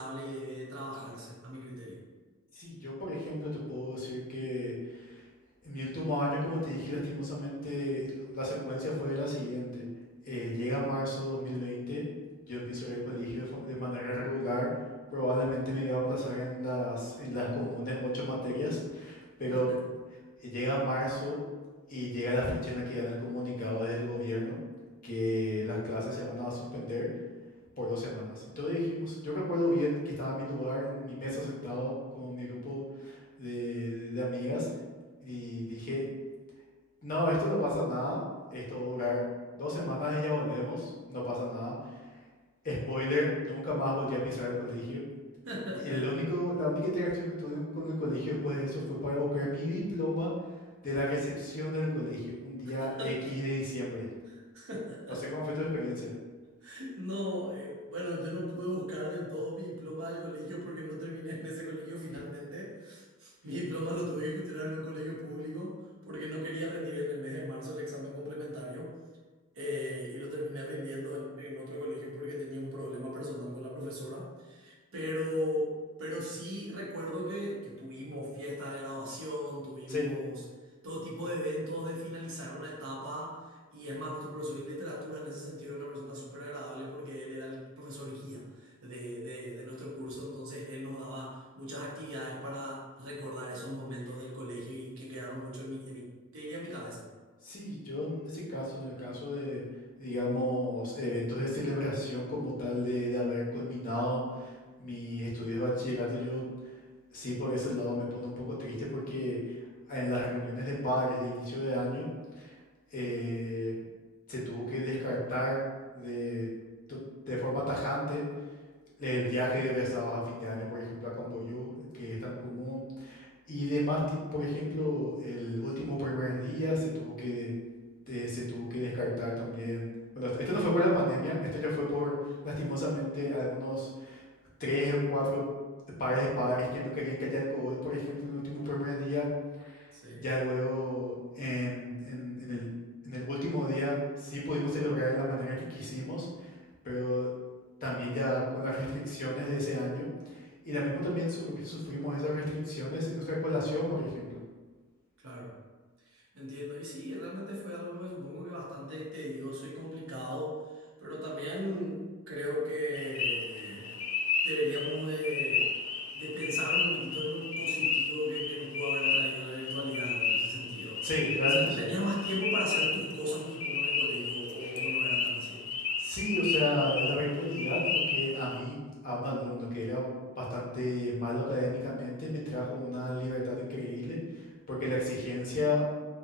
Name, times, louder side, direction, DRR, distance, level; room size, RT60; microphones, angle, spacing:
voice 1, 0.0-2.0 19.5-19.8 45.5-46.0 52.8-53.3 54.5-55.2 56.6-68.9 69.5-80.4 80.8-97.0 132.6-132.7 139.9-140.2 155.2-155.5 156.1-163.9 164.4-165.7 166.1-171.1 171.5-175.6, equal, 70° right, -5 dB, 0.7 m, -38 dB
voice 2, 2.5-5.2 5.6-9.9 10.3-12.0 12.4-14.7 15.1-19.7 20.4-21.4 21.9-24.6 25.0-27.1 27.8-34.7 35.2-36.1 37.0-38.2 38.5-39.2 39.5-41.8 42.6-45.0 45.8-50.3 50.8-54.1 55.1-56.1 79.9-80.1 97.4-99.6 100.0-104.5 104.8-106.4 107.1-109.6 109.9-112.1 112.4-112.5 112.9-113.7 114.3-115.6 115.9-116.5 116.9-117.0 117.3-118.2 119.0-127.5 128.1-129.9 130.1-134.2 134.6-135.4 136.0-139.3 139.6-142.7 143.0-146.6 146.8-147.3 147.8-154.4 171.0-171.9 174.6-174.7 176.0-178.8 179.0-184.2 184.7-185.9, left 1 dB, 40° left, -5 dB, 0.6 m, -33 dB
sound 1, 163.0-178.6, left 5 dB, 85° left, 0.3 m, -32 dB
2.8 x 2.1 x 2.4 m, 1.3 s
head